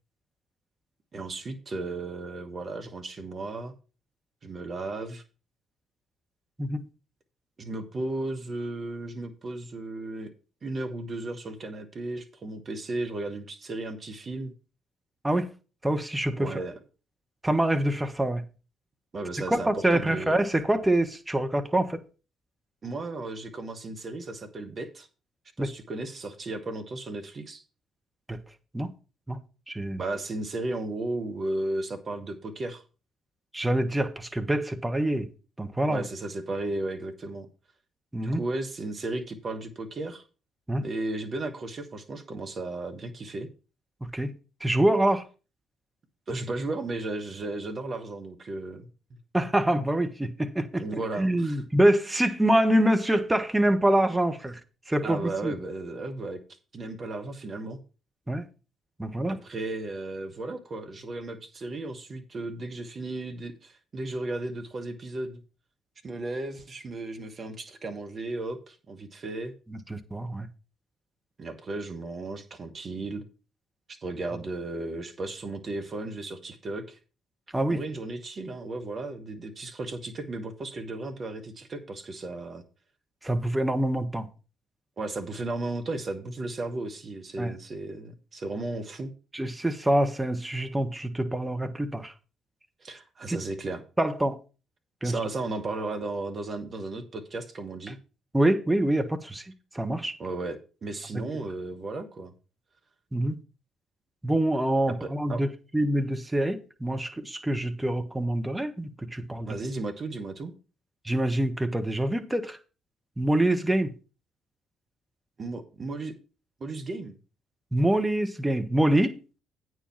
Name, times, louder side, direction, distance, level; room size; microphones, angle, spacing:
voice 1, 1.1-3.7 4.4-5.2 7.6-10.3 10.6-14.5 16.4-16.7 19.1-20.4 22.8-25.1 25.6-27.6 30.0-32.8 35.9-37.5 38.3-40.2 40.8-43.5 46.3-48.9 50.8-51.6 55.0-56.4 56.7-57.8 59.3-65.4 66.0-69.5 71.4-73.2 74.0-77.0 77.7-82.6 85.0-89.1 92.8-93.8 95.0-98.0 100.2-102.3 105.0-105.4 109.5-110.5 115.4-116.1 116.6-117.2, right 2 dB, 40° right, 1.6 m, -35 dB
voice 2, 15.8-16.5 17.4-18.4 19.5-22.0 25.6-25.7 28.3-28.4 28.7-28.9 29.3-29.4 29.7-30.0 33.5-35.3 35.6-36.0 38.1-38.4 40.7-40.8 44.1-44.3 44.6-45.2 49.3-50.8 51.2-54.6 54.9-55.5 58.3-58.5 59.0-59.4 69.7-70.5 77.5-77.8 83.2-84.3 87.4-87.5 89.3-92.1 93.3-93.4 94.0-94.4 95.0-95.1 98.3-99.4 99.7-100.2 101.1-101.2 103.1-103.4 104.2-105.5 105.7-109.6 111.0-112.6 113.2-113.9 117.7-119.2, right 1 dB, 10° right, 1.2 m, -25 dB
8.8 x 4.8 x 7.1 m
figure-of-eight pair, 45°, 0 cm